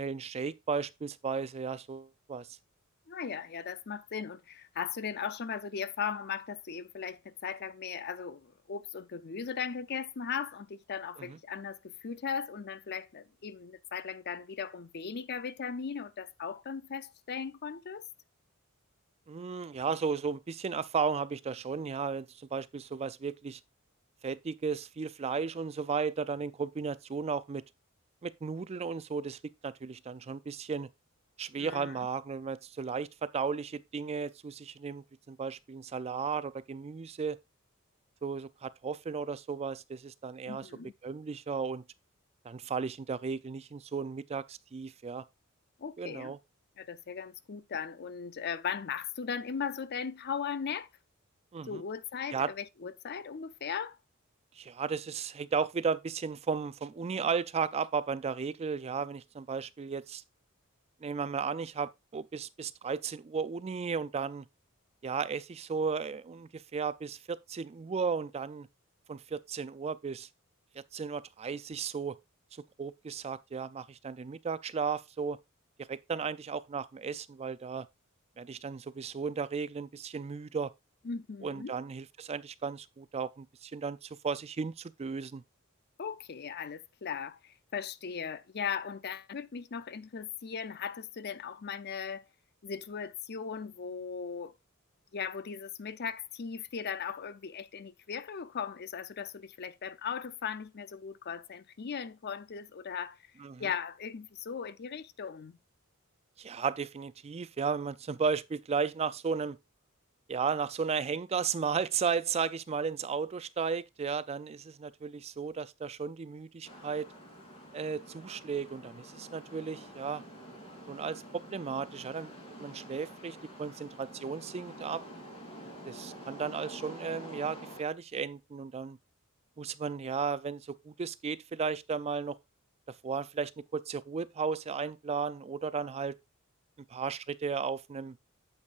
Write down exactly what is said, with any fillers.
schnellen Shake beispielsweise, ja, so was. Ah ja, ja, das macht Sinn. Und hast du denn auch schon mal so die Erfahrung gemacht, dass du eben vielleicht 'ne Zeit lang mehr also, Obst und Gemüse dann gegessen hast und dich dann auch Mhm. wirklich anders gefühlt hast und dann vielleicht 'ne eben 'ne Zeit lang dann wiederum weniger Vitamine und das auch dann feststellen konntest? Hm, ja, so so 'n bisschen Erfahrung habe ich da schon, ja. Jetzt zum Beispiel so was wirklich Fettiges, viel Fleisch und so weiter, dann in Kombination auch mit mit Nudeln und so, das liegt natürlich dann schon 'n bisschen schwerer im Mhm. Magen. Wenn man jetzt so leicht verdauliche Dinge zu sich nimmt, wie zum Beispiel 'n Salat oder Gemüse, so so Kartoffeln oder so was, das ist dann eher so Mhm. bekömmlicher und dann falle ich in der Regel nicht in so 'n Mittagstief, ja. Okay. Genau. Ja, das ist ja ganz gut dann. Und, äh, wann machst du dann immer so dein Powernap? So Mhm. Uhrzeit äh, Ja welche Uhrzeit ungefähr? Ja, das ist hängt auch wieder 'n bisschen vom vom Uni-Alltag ab, aber in der Regel, ja, wenn ich zum Beispiel jetzt nehmen wir mal an, ich habe o bis bis dreizehn Uhr Uni und dann, ja, esse ich so, äh, ungefähr bis vierzehn Uhr und dann von vierzehn Uhr bis vierzehn Uhr dreißig so so grob gesagt, ja, mache ich dann den Mittagsschlaf so direkt dann eigentlich auch nach'm Essen, weil da werde ich dann sowieso in der Regel 'n bisschen müder und Mhm. dann hilft es eigentlich ganz gut, da auch 'n bisschen dann so vor sich hin zu dösen. Okay, alles klar, verstehe. Ja, und dann würde mich noch interessieren, hattest du denn auch mal 'ne Situation, wo ja, wo dieses Mittagstief dir dann auch irgendwie echt in die Quere gekommen ist? Also, dass du dich vielleicht beim Autofahren nicht mehr so gut konzentrieren konntest oder Mhm. ja, irgendwie so in die Richtung? Ja, definitiv, ja, wenn man zum Beispiel gleich nach so 'nem ja, nach so 'ner Henkersmahlzeit, sage ich mal, ins Auto steigt, ja, dann ist es natürlich so, dass da schon die Müdigkeit, äh, zuschlägt und dann ist es natürlich, ja, schon als problematisch, ja, dann wird man schläfrig, die Konzentration sinkt ab. Das kann dann als schon, ähm, ja, gefährlich enden und dann muss man, ja, wenn so gut es geht, vielleicht da mal noch davor vielleicht 'ne kurze Ruhepause einplanen oder dann halt 'n paar Schritte auf 'nem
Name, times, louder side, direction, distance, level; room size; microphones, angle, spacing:
voice 1, 0.0-2.6 11.2-11.4 19.3-23.6 24.2-27.6 28.2-30.9 31.4-37.4 38.2-40.7 41.0-41.8 42.4-45.2 46.0-46.4 51.5-51.8 52.3-52.5 54.6-60.2 61.0-64.4 65.0-68.7 69.1-70.3 70.9-72.2 72.8-75.4 75.9-77.9 78.4-80.7 81.4-85.4 103.4-103.7 106.4-109.6 110.3-117.1 117.7-120.2 120.9-122.3 122.6-125.0 125.9-129.0 129.6-132.4 133.0-136.2 136.9-138.2, right 5 dB, 30° right, 0.4 m, -34 dB
voice 2, 3.1-18.0 31.6-32.0 40.5-40.9 45.8-46.3 46.8-50.9 51.6-54.0 81.0-81.8 86.0-92.2 92.6-94.5 95.1-103.2 103.6-105.6, left 6 dB, 50° left, 0.6 m, -38 dB
sound 1, 116.6-127.8, equal, 30° left, 3.3 m, -48 dB
8.7 x 8.1 x 2.4 m
head